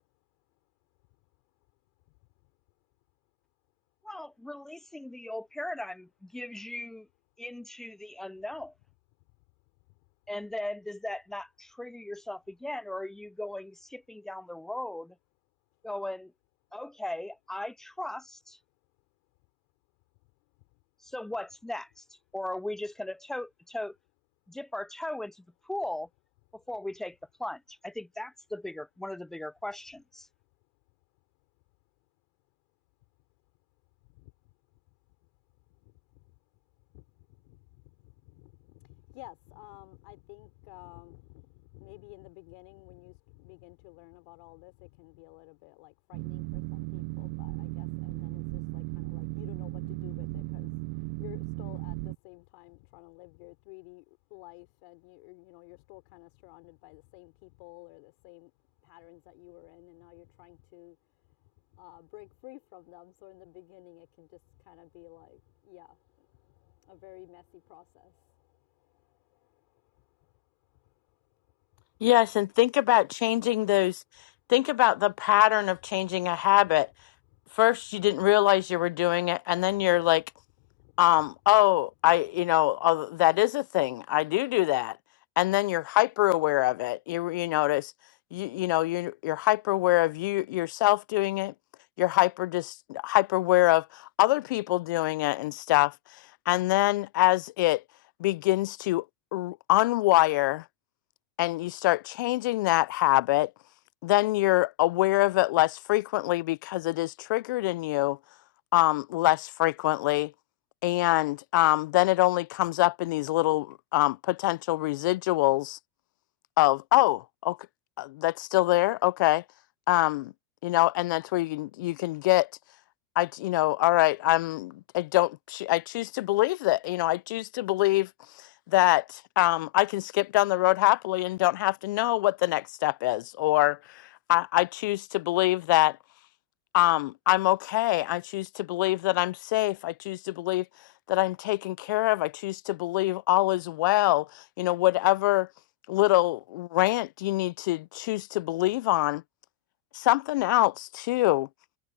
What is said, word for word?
Well, releasing the old paradigm gives you into the unknown. And then does that not trigger yourself again? Or are you going, skipping down the road, going, okay, I trust. So what's next? Or are we just going to toe, toe, dip our toe into the pool before we take the plunge? I think that's the bigger, one of the bigger questions. Yes, um, I think um, maybe in the beginning when you begin to learn about all this, it can be a little bit like frightening for some people, but I guess, and then it's just like kind of like you don't know what to do with it because you're still at the same time trying to live your three D life, and you you know you're still kind of surrounded by the same people or the same patterns that you were in, and now you're trying to uh, break free from them. So in the beginning, it can just kind of be like, yeah, a very messy process. Yes, and think about changing those. Think about the pattern of changing a habit. First, you didn't realize you were doing it, and then you're like, um, oh, I, you know, oh, that is a thing. I do do that. And then you're hyper aware of it. You, you notice, you, you know, you're, you're hyper aware of you yourself doing it. You're hyper just hyper aware of other people doing it and stuff. And then as it begins to r- unwire and you start changing that habit, then you're aware of it less frequently because it is triggered in you um, less frequently. And um, then it only comes up in these little um, potential residuals of, oh, okay, uh, that's still there. Okay. Um, you know, and that's where you can, you can get, I, t- you know, all right, I'm, I don't, ch- I choose to believe that, you know, I choose to believe that um, I can skip down the road happily and don't have to know what the next step is. Or I, I choose to believe that um, I'm okay. I choose to believe that I'm safe. I choose to believe that I'm taken care of. I choose to believe all is well. You know, whatever little rant you need to choose to believe on. Something else too.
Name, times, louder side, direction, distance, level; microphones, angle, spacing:
voice 1, 0.0-2.9 7.4-7.5 8.1-8.2 9.1-10.3 15.7-15.9 18.7-19.5 19.9-21.1 24.5-24.6 26.6-26.7 30.2-32.1 32.4-32.6 33.0-33.4 33.7-72.1 74.4-74.5 76.2-76.3 77.3-77.6 79.7-80.0 80.7-81.0, left 29 dB, 70° left, 5.1 m, -54 dB
voice 2, 4.0-7.1 7.4-8.7 10.3-15.2 15.8-16.3 16.7-18.6 21.0-22.0 22.3-24.0 24.5-26.1 26.5-30.3, left 1 dB, 5° left, 0.4 m, -38 dB
Boat Water vehicle, 46.1-52.2, right 29 dB, 65° right, 0.4 m, -36 dB
voice 3, 72.0-74.0 74.5-76.9 77.6-80.2 81.0-85.0 85.4-87.9 88.3-91.5 92.0-95.9 96.5-97.8 98.2-99.0 99.3-100.6 101.4-103.5 104.0-108.2 108.7-110.3 110.8-115.8 116.6-117.6 118.0-119.4 119.9-120.3 120.6-122.5 123.2-128.1 128.7-134.0 134.3-136.0 136.7-140.7 141.1-145.5 145.9-149.2 149.9-151.5, left 18 dB, 85° left, 0.4 m, -24 dB
supercardioid pair, 135°, 10 cm